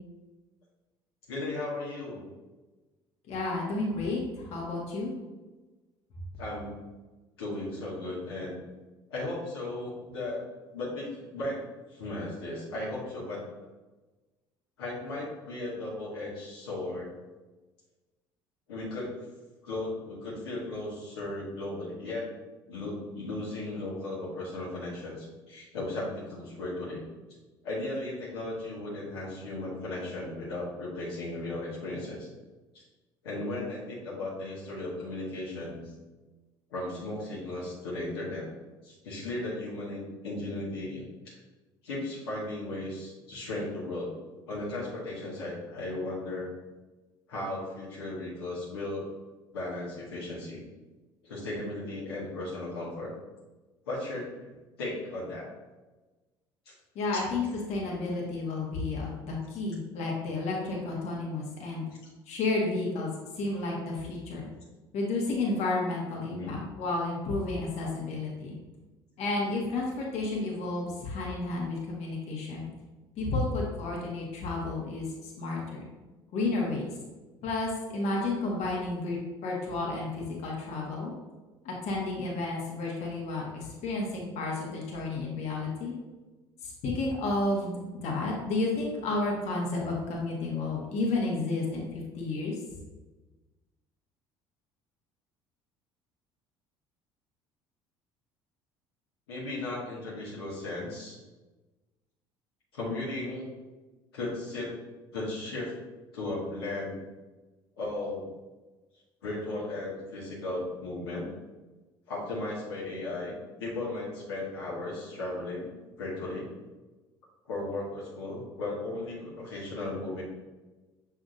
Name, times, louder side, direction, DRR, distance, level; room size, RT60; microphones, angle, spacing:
voice 1, 1.3-2.2 6.4-6.7 7.4-8.6 9.1-10.4 10.7-13.4 14.8-17.1 18.7-19.1 19.7-22.3 22.7-27.0 27.6-32.3 32.7-32.8 33.2-35.8 36.7-38.4 38.8-41.4 41.8-44.1 44.5-46.5 47.3-49.1 49.5-50.6 51.2-53.1 53.9-54.5 54.8-55.5 56.6-56.7 57.1-57.2 66.3-66.5 76.6-76.7 99.3-101.2 102.7-103.5 104.1-104.7 105.1-105.7 106.1-107.0 107.8-108.3 109.2-111.2 112.1-113.3 113.6-115.7 116.0-116.5 117.4-120.2, left 2 dB, 85° left, -6 dB, 1.2 m, -36 dB
voice 2, 3.3-4.2 4.5-5.1 56.9-61.9 62.3-63.1 63.4-64.5 64.9-68.5 69.2-72.7 73.2-75.1 75.4-75.9 76.3-76.9 77.4-81.1 81.6-85.9 86.8-91.9 92.1-92.5, left 2 dB, 60° left, -2 dB, 1.3 m, -31 dB
6.1 x 3.5 x 2.5 m, 1.2 s
hypercardioid pair, 60°, 13 cm